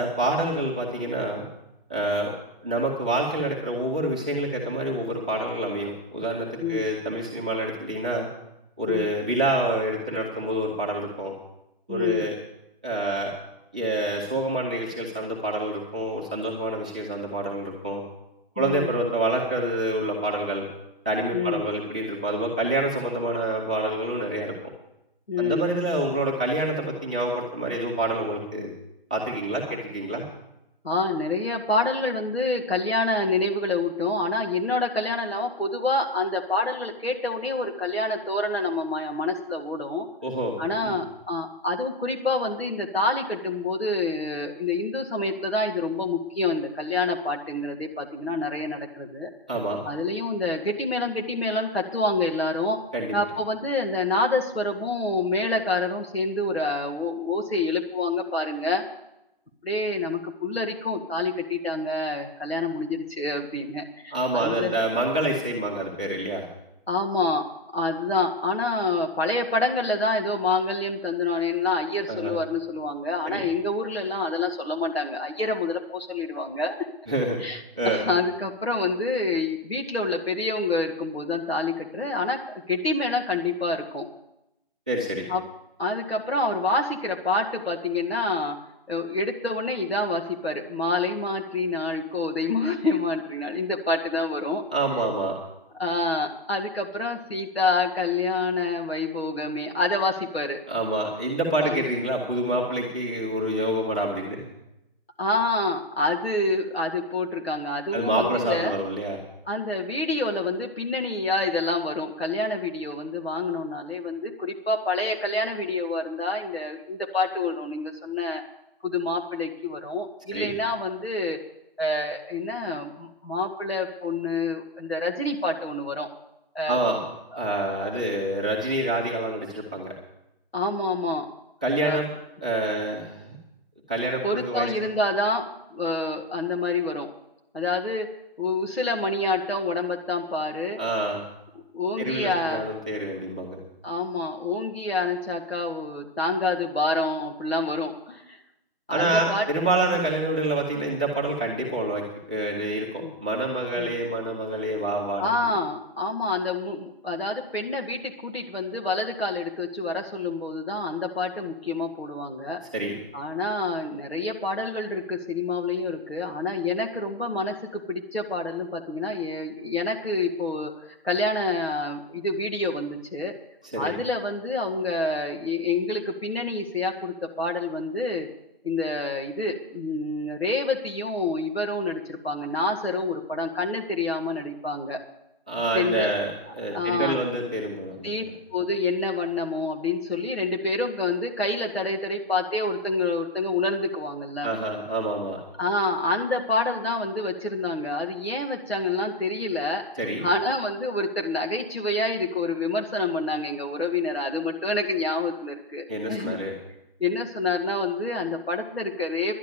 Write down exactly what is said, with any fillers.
பாடல்கள் பார்த்தீங்கன்னா, அ நமக்கு வாழ்க்கையில நடக்கிற ஒவ்வொரு விஷயங்களுக்கு ஏத்த மாரி ஒவ்வொரு பாடல்கள் அமையும். உதாரணத்துக்கு ம். தமிழ் சினிமால எடுத்துக்கிட்டீங்கன்னா, ஒரு விழா எடுத்து நடத்தும்போது ஒரு பாடல் இருக்கும். ஒரு ம். அ எ சோகமான நிகழ்ச்சிகள் சார்ந்த பாடல்கள் இருக்கும். ஒரு சந்தோஷமான விஷயம் சார்ந்த பாடல்கள் இருக்கும். குழந்தை ம். பருவத்த வளர்க்கறது உள்ள பாடல்கள், தனிமை ம். பாடல்கள் இப்படின்னு இருக்கும். அதுபோக கல்யாணம் சம்பந்தமான பாடல்களும் நெறைய இருக்கும். அந்த மாரி ம். இதில உங்களோட கல்யாணத்த பத்தி ஞாபகப்படுத்துற மாரி எதுவும் பாடல் உங்களுக்கு பார்த்துருக்கீங்களா? கேட்டுருக்கீங்களா? ஆ நெறைய பாடல்கள் வந்து கல்யாண நினைவுகள ஊட்டும். ஆனா, என்னோட கல்யாணம் இல்லாம பொதுவா அந்த பாடல்கள கேட்ட உடனே ஒரு கல்யாண தோரணம் நம்ம ம மனசுல ஓடும். ஓஹோ! ஆனா, அ அதுவும் குறிப்பா வந்து இந்த தாலி கட்டும்போது இந்த இந்து சமயத்தில தான் இது ரொம்ப முக்கியம். இந்த கல்யாண பாட்டுங்கிறதே பார்த்தீங்கன்னா, நெறைய நடக்கிறது. ஆமா. அதுலயும் இந்த கெட்டி மேளம், கெட்டி மேளம்ன்னு கத்துவாங்க எல்லாரும். கண்டிப்பா. அப்போ வந்து அந்த நாதஸ்வரமும், மேளக்காரரும் சேர்ந்து ஒரு அ ஓ ஓசைய எழுப்புவாங்க பாருங்க. அப்படியே நமக்கு புல்லரிக்கும். தாலி கட்டிட்டாங்க, கல்யாணம் முடிஞ்சிருச்சு அப்படின்னு. ஆமா. அது அந்த அந்த மங்கள இசைம்பாங்க அது பேரு இல்லையா? ஆமா. அதுதான். ஆனா பழைய படங்கள்ல தான் ஏதோ மாங்கல்யம் தந்துநானேன்லாம் ஐயர் ஆஹ. சொல்லுவாருன்னு சொல்லுவாங்க. ஆனா சரி. எங்க ஊர்லலாம் அதெல்லாம் சொல்ல மாட்டாங்க. ஐயர முதல்ல போ சொல்லிடுவாங்க. அ. அதுக்கப்புறம் வந்து வீட்ல உள்ள பெரியவங்க இருக்கும்போது தான் தாலி கட்டுற ஆனா கெட்டி மேளம் கண்டிப்பா இருக்கும். சரி, சரி. அப் அதுக்கப்புறம் அவர் வாசிக்கிற பாட்டு பார்த்தீங்கன்னா, அ எடுத்த உடனே இதான் வாசிப்பாரு. மாலை மாற்றினாள் கோதை மாலை மாற்றினாள் இந்த பாட்டு தான் வரும். ஆமாமா. ஆ அதுக்கப்புறம் சீதா கல்யாண வைபோகமே அத வாசிப்பாரு. ஆமா. இந்த பாட்டு ஆ. கேட்டுருக்கீங்களா? புது மாப்பிள்ளைக்கு ஒரு யோகமடா அப்படின்னு. ஆ அது அது போட்டுருக்காங்க. அது அதுவும் வந்து மாப்பிள்ளை இந்த சார்ந்து வரும் இல்லையா? அந்த வீடியோல வந்து பின்னணியா இதெல்லாம் வரும். கல்யாண வீடியோ வந்து வாங்கணும்னாலே வந்து குறிப்பா பழைய கல்யாண வீடியோவா இருந்தா, இந்த இந்த பாட்டு வரும். நீங்க சொன்ன புது மாப்பிள்ளைக்கு வரும். சரி. இல்லைன்னா வந்து அ என்ன ம் மாப்பிள்ளை, பொண்ணு இந்த ரஜினி பாட்டு ஒண்ணு வரும். அ ஆ. அ அது ரஜினி, ராதிகாலாம் நடிச்சிருப்பாங்க. ஆமாமா. அ கல்யாணம் அ கல்யாண பொண்ணுக்கு பொருத்தம் வயசு இருந்தா தான் அ அந்த மாரி வரும். அதாவது "உ உசில மணியாட்டம் உடம்பத்தான் பாரு, ஆ ஓங்கி தெருவில அ சூதாடும் தேரு அப்படிம்பாங்க. ஆமா. ஓங்கி அணைச்சாக்கா ஒ தாங்காது பாரம் அப்படிலாம் வரும். ஆனா, அந்த பாட்டு பெரும்பாலான ம், கல்யாண வீடுகள்ல பார்த்தீங்கன்னா, இந்த பாடல் கண்டிப்பா ஒண்ணு வைக் அ இருக்கும். ம், ம். மணமகளே மணமகளே வா ஆ, வான்னு சொல்லி. ஆமா. அந்த மு மு அதாவது பெண்ண வீட்டுக்கு கூட்டிட்டு வந்து வலது கால் எடுத்து வச்சு வர சொல்லும்போது தான் அந்த பாட்டு முக்கியமா போடுவாங்க. சரி. ஆனா, நெறைய பாடல்கள் இருக்கு. சினிமாவுலயும் இருக்கு. ஆனா, எனக்கு ரொம்ப மனசுக்கு பிடிச்ச பாடல்னு பார்த்தீங்கன்னா, எ எனக்கு இப்போ கல்யாண இது வீடியோ வந்துச்சு. சரி. அதுல வந்து அவங்க எ எங்களுக்கு பின்னணி இசையா குடுத்த பாடல் வந்து, இந்த இது ம் ரேவதியும், இவரும் நடிச்சிருப்பாங்க. நாசரும் ஒரு படம். கண்ணு தெரியாம நடிப்பாங்க. ஆ இந்த தென்றல் அ ஆ தென்றல் வந்து தேடும் படம் அந்த படத்துல. "தீண்டும்போது என்ன வண்ணமோ" அப்படின்னு சொல்லி ரெண்டு பேரும் க வந்து கையில தடவி தடவி பார்த்தே ஒருத்தங்க ஒருத்தங்க உணர்ந்துக்குவாங்கல்ல. ஆஹா. ஆமாமா. ஆ அந்த பாடல் தான் வந்து வச்சிருந்தாங்க. அது ஏன் வச்சாங்கன்லாம் தெரியல. சரி. ஆனா வந்து ஒருத்தர் நகைச்சுவையா இதுக்கு ஒரு விமர்சனம் பண்ணாங்க எங்க உறவினர். அது மட்டும் எனக்கு ஞாபகத்துல இருக்கு. என்ன சொன்னாரு? என்ன சொன்னாருன்னா வந்து, அந்த படத்துல இருக்க ரே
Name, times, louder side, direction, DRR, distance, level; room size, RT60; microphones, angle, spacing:
voice 1, 0.0-1.5 1.9-2.3 2.6-8.3 8.8-11.3 11.9-12.3 12.8-13.3 13.7-18.0 18.6-20.7 21.0-24.5 25.4-28.7 29.1-30.2 40.2-41.0 49.5-49.8 52.9-53.1 64.1-66.5 72.1-72.4 73.2-73.4 77.1-77.4 77.8-78.0 84.9-85.3 94.7-95.4 100.7-104.5 107.9-109.2 120.3-120.5 126.7-127.0 127.4-129.9 131.6-132.1 132.4-133.4 133.9-134.7 140.8-141.2 142.0-143.6 148.9-155.5 162.7-162.9 173.6-173.9 185.5-188.1 194.4-195.4 200.0-200.3 205.9-206.5, right 1 dB, 10° right, -6 dB, 0.7 m, -27 dB
voice 2, 11.9-12.3 18.6-18.9 21.3-21.7 25.3-25.7 29.7-29.8 30.8-40.1 40.6-49.3 49.9-52.8 53.1-58.8 59.6-64.7 66.9-67.5 67.7-76.9 77.4-77.6 77.9-82.4 82.7-84.1 85.3-85.4 85.8-88.6 88.9-94.6 95.8-100.6 101.6-101.8 105.2-108.7 109.5-118.4 118.8-121.4 121.8-126.1 126.5-126.8 130.5-131.3 131.9-132.0 134.2-137.1 137.5-138.1 138.4-140.8 141.7-142.7 143.8-148.4 148.9-149.5 149.9-150.0 153.0-153.2 153.8-153.9 155.2-162.6 163.1-173.3 173.8-178.3 178.6-185.0 185.7-186.1 186.7-187.2 188.0-188.2 188.5-194.5 195.6-199.8 200.2-206.4 207.0-209.3, left 2 dB, 85° left, 1 dB, 2.0 m, -27 dB
11.5 x 9.4 x 7.1 m, 0.87 s
figure-of-eight pair, 160°, 30 cm